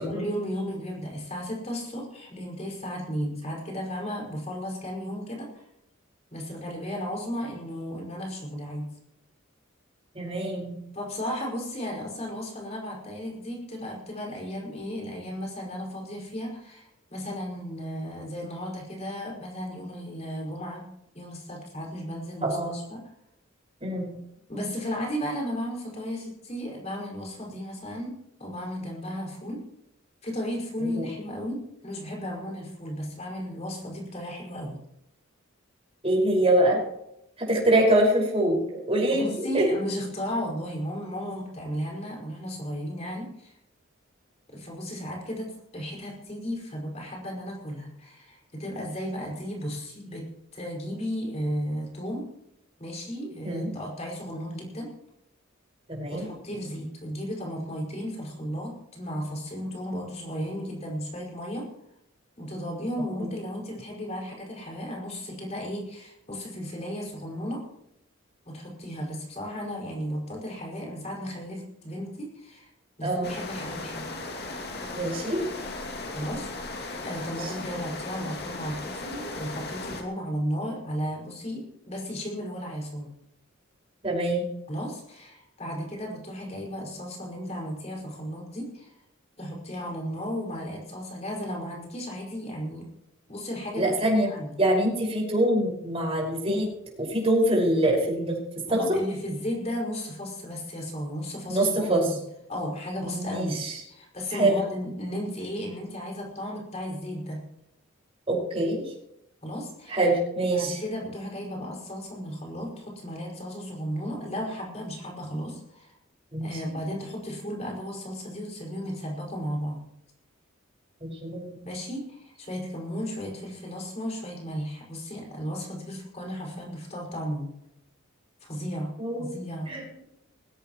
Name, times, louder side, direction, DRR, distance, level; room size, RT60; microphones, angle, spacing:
voice 1, 0.0-5.6 6.3-8.8 10.9-20.9 21.1-23.0 24.5-28.1 28.4-29.6 30.2-34.8 39.1-43.5 44.5-50.2 50.5-52.3 52.8-54.9 56.1-61.7 62.4-67.6 68.5-72.7 73.0-74.1 76.1-83.1 84.7-88.9 89.4-92.9 93.3-94.5 98.7-102.2 102.5-103.6 103.9-107.4 109.4-110.0 110.5-115.9 116.4-119.8 121.6-127.5 128.4-129.8, equal, 30° left, -1 dB, 5.5 m, -34 dB
voice 2, 10.2-10.7 22.4-22.8 23.8-24.1 30.8-31.1 36.0-36.8 37.4-39.7 53.4-53.7 55.9-56.3 73.0-73.3 74.9-75.4 84.0-84.4 93.8-94.3 94.6-96.7 97.0-98.4 98.7-98.8 101.5-102.0 103.0-103.7 104.3-104.6 108.3-108.8 109.9-110.8 116.3-116.5 121.0-121.5 129.0-129.3 129.7-129.8, right 1 dB, 30° right, -1 dB, 5.5 m, -24 dB
sound 1, 73.2-80.0, left 2 dB, 50° left, 2.5 m, -37 dB
20.5 x 16.5 x 3.1 m, 0.80 s
head